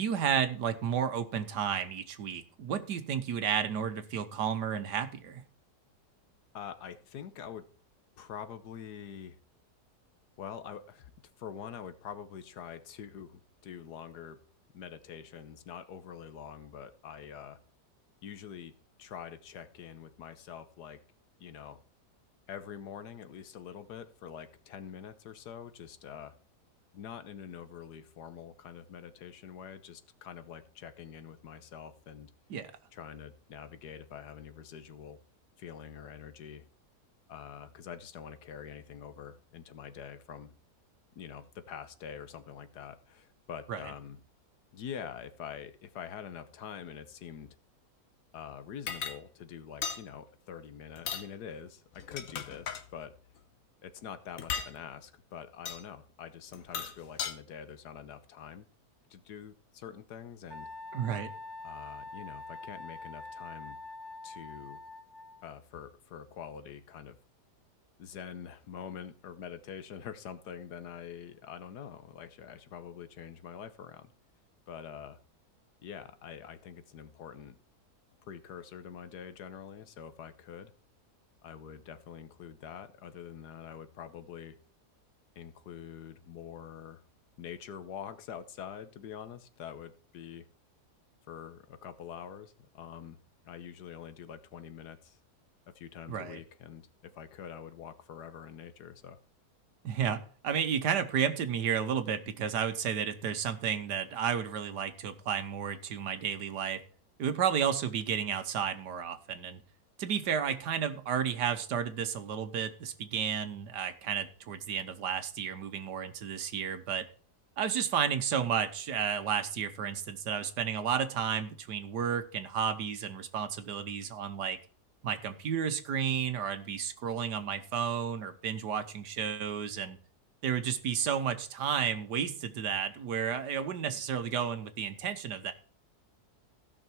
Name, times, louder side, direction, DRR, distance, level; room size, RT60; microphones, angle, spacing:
voice 1, 0.0-5.4 32.5-32.7 43.7-43.8 60.9-61.3 96.1-96.4 99.8-106.8 107.2-109.6 110.0-117.1 117.6-124.6 125.0-130.0 130.4-135.5, right 8 dB, 90° right, 10 dB, 1.7 m, -32 dB
voice 2, 6.5-7.7 8.2-9.4 10.4-11.1 11.4-14.4 14.7-17.6 18.2-21.0 21.4-21.8 22.5-26.3 26.9-32.3 32.9-35.2 35.6-36.6 37.3-40.5 41.1-44.2 44.7-47.5 48.3-53.1 53.8-58.6 59.1-60.7 61.6-63.8 64.2-64.8 65.4-67.2 68.0-74.1 74.7-75.2 75.8-77.6 78.2-80.7 81.4-84.6 85.3-87.0 87.4-90.4 91.3-93.2 93.4-95.2 95.7-99.2, left 8 dB, 75° left, 12 dB, 1.5 m, -45 dB
sound 1, 48.9-49.2 49.8-50.0 51.0-51.3 52.0-52.9 54.4-54.7 55.7-55.8 56.5-57.3, left 7 dB, 60° left, 1.4 m, -36 dB
Wind instrument woodwind instrument, 60.5-65.5, left 2 dB, 35° right, 0.3 m, -45 dB
16.0 x 6.0 x 4.5 m, 0.42 s
omnidirectional pair, 1.8 m